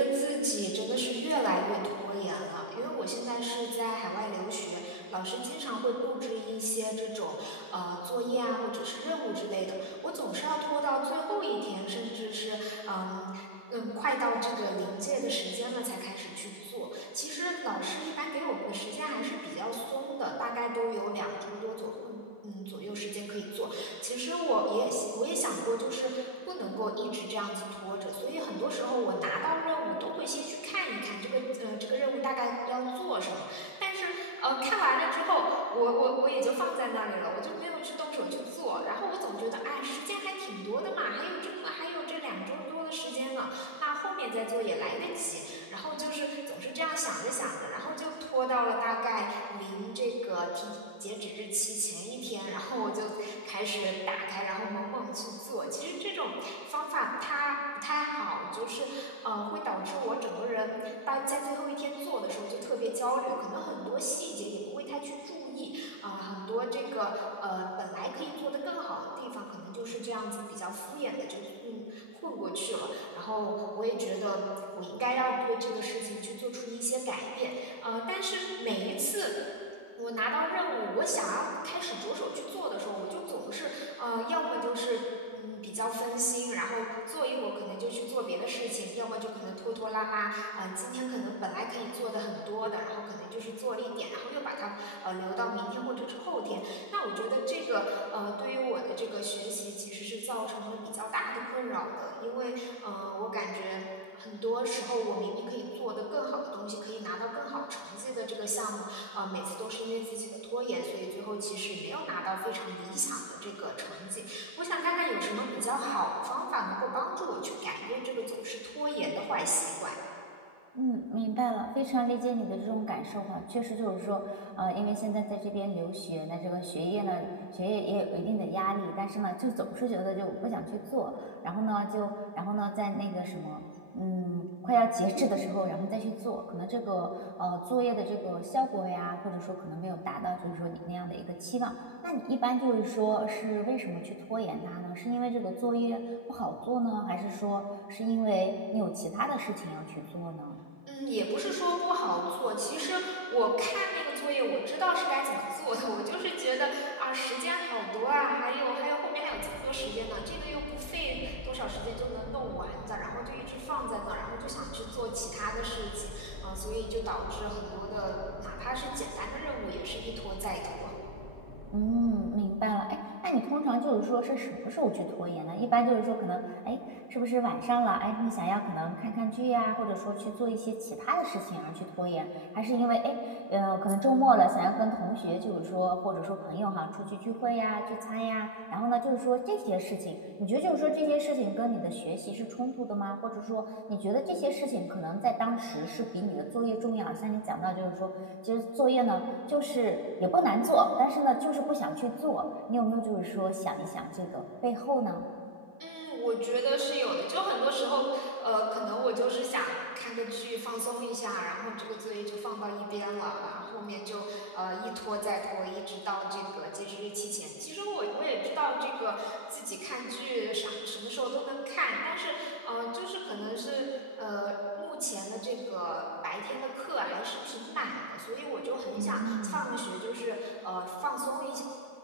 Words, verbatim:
自己真的是越来越拖延了，因为我现在是在海外留学，老师经常会布置一些这种呃作业啊，或者是任务之类的，我总是要拖到最后一天，甚至是嗯嗯快到这个临界的时间了才开始去做。其实老师一般给我们的时间还是比较松的，大概都有两周多左右。嗯，左右时间可以做。其实我也我也想过，就是不能够一直这样子拖着，所以很多时候我拿到任务都会先去看一看这个呃这个任务大概要做什么，但是呃看完了之后，我我我也就放在那里了，我就没有去动手去做，然后我总觉得哎时间还挺多的嘛，还有这么还有这两周多的时间呢，那后面再做也来得及，然后就是总是这样想着想着，然后就拖到了大概临这个提截止日期前一天，然后我就开始打开，然后猛猛去做。其实这种方法它不太好，就是呃会导致我整个人到在最后一天做的时候就特别焦虑，可能很多细节也不会太去注意啊、呃，很多这个呃本来可以做得更好的地方，可能就是这样子比较敷衍的就嗯混过去了。然后我也觉得我应该要对这个事情去做出一些改变，呃，但是每一次我拿到任务，我想要开始着手去做的时候，我就总是呃，要么就是嗯比较分心，然后做一会儿可能就去做别的事情，要么就可能拖拖拉拉，呃，今天可能本来可以做的很多的，然后可能就是做了一点，然后又把它呃留到明天或者是后天。那我觉得这个呃对于我的这个学习其实是造成了比较大的困扰的，因为呃我感觉很多时候我明明可以做得更好的东西，可以拿到更好成绩的这个项目，呃每次都是因为自己的拖延，所以最后其实没有拿到非常理想的这个成绩。我想看看有什么比较好的方法能够帮助我去改变这个总是拖延的坏习惯。嗯，明白了，非常理解你的这种感受哈。确实就是说，呃，因为现在在这边留学，那这个学业呢，学业也有一定的压力，但是呢，就总是觉得就不想去做，然后呢，就然后呢，在那个什么，嗯，快要截止的时候，然后再去做，可能这个呃作业的这个效果呀，或者说可能没有达到，就是说你那样的一个期望。那你一般就是说是为什么去拖延它呢？是因为这个作业不好做呢，还是说是因为你有其他的事情要去做呢？嗯，也不是说不好做，其实我看那个作业，我知道是该怎么做的，我就是觉得啊，时间好多啊，还有还有后面还有这么多时间呢，这个又不费多少时间就能弄完的，然后就一直放在那，然后就想去做其他的事情，啊，所以就导致很多的哪怕是简单的任务也是一拖再拖。嗯，明白了。哎，那你通常就是说是什么时候去拖延呢？一般就是说可能，哎，是不是晚上了？哎，你想要可能看看剧呀、啊，或者说去做一些其他的事情而去拖延，还是因为哎，呃，可能周末了想要跟同学就是说或者说朋友哈出去聚会呀、聚餐呀，然后呢就是说这些事情，你觉得就是说这些事情跟你的学习是冲突的吗？或者说你觉得这些事情可能在当时是比你的作业重要？像你讲到就是说，其实作业呢就是也不难做，但是呢就是不想去做，你有没有就是说想一想这个背后呢？嗯，我觉得是有的，就很多时候，呃，可能我就是想看个剧放松一下，然后这个作业就放到一边了，然后后面就呃一拖再拖，一直到这个截止日期前。其实我我也知道这个自己看剧什什么时候都能看，但是呃就是可能是呃目前的这个白天的课还是挺满的，所以我就很想放学就是呃放松一下。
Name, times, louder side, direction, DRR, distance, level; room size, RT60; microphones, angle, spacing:
voice 1, 0.0-50.7 51.0-74.4 74.7-79.3 80.0-85.0 85.3-103.8 104.1-120.0 150.9-170.9 205.8-231.6, right 1 dB, 65° right, -1 dB, 4.6 m, -33 dB
voice 2, 120.7-127.3 127.6-133.6 133.9-141.7 142.0-146.0 146.3-147.6 147.9-150.6 171.7-173.0 173.2-193.6 193.9-198.1 198.4-199.2 199.5-205.2 229.0-229.6, right 2 dB, 20° right, 2 dB, 1.8 m, -30 dB
sound 1, 159.3-172.3, left 2 dB, 25° left, 6.7 m, -44 dB
26.5 x 22.0 x 6.2 m, 2.6 s
omnidirectional pair, 1.8 m